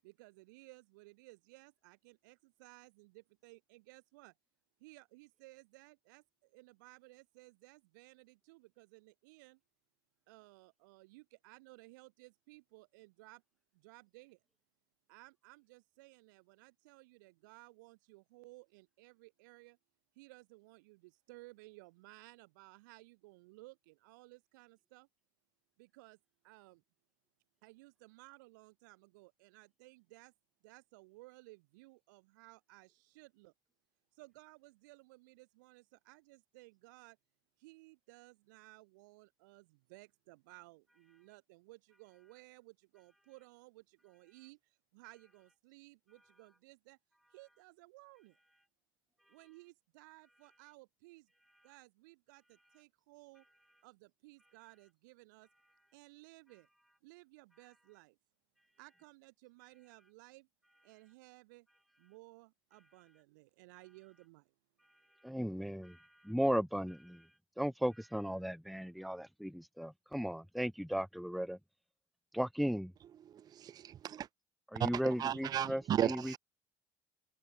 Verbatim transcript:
because it is what it is. Yes, I can exercise and different things. And guess what? He he says that that's in the Bible, that says that's vanity too, because in the end, uh uh you can I know the healthiest people and drop drop dead. I'm I'm just saying that when I tell you that God wants you whole in every area, He doesn't want you disturbed in your mind about how you gonna look and all this kind of stuff. Because um I used to model a long time ago, and I think that's that's a worldly view of how I should look. So God was dealing with me this morning. So I just thank God. He does not want us vexed about nothing. What you gonna wear, what you gonna put on, what you gonna eat, how you gonna sleep, what you gonna this, that. He doesn't want it. When He's died for our peace, guys, we've got to take hold of the peace God has given us and live it. Live your best life. I come that you might have life and have it more abundantly. And I yield the mic. Amen. More abundantly. Don't focus on all that vanity, all that fleeting stuff. Come on. Thank you, Doctor Loretta. Joaquin, are you ready to read for us? Can you read?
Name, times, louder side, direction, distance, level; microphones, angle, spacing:
voice 1, 0.0-4.3 4.8-9.6 10.3-13.4 13.7-14.4 15.1-19.8 20.1-25.1 25.8-26.2 26.4-26.8 27.6-30.3 30.6-33.5 34.1-37.2 37.6-47.0 47.3-48.4 49.3-51.3 51.6-53.5 53.8-55.5 55.9-56.7 57.0-58.2 58.8-60.5 60.8-61.7 62.0-64.5, right 23 dB, 85° right, 7.6 m, -58 dB
voice 2, 65.2-66.0 66.2-67.2 67.6-71.6 72.3-72.9 74.7-76.4, equal, ahead, 0.6 m, -36 dB
voice 3, 73.5-74.3 74.8-76.4, right 10 dB, 40° right, 0.5 m, -34 dB
supercardioid pair, 80°, 10 cm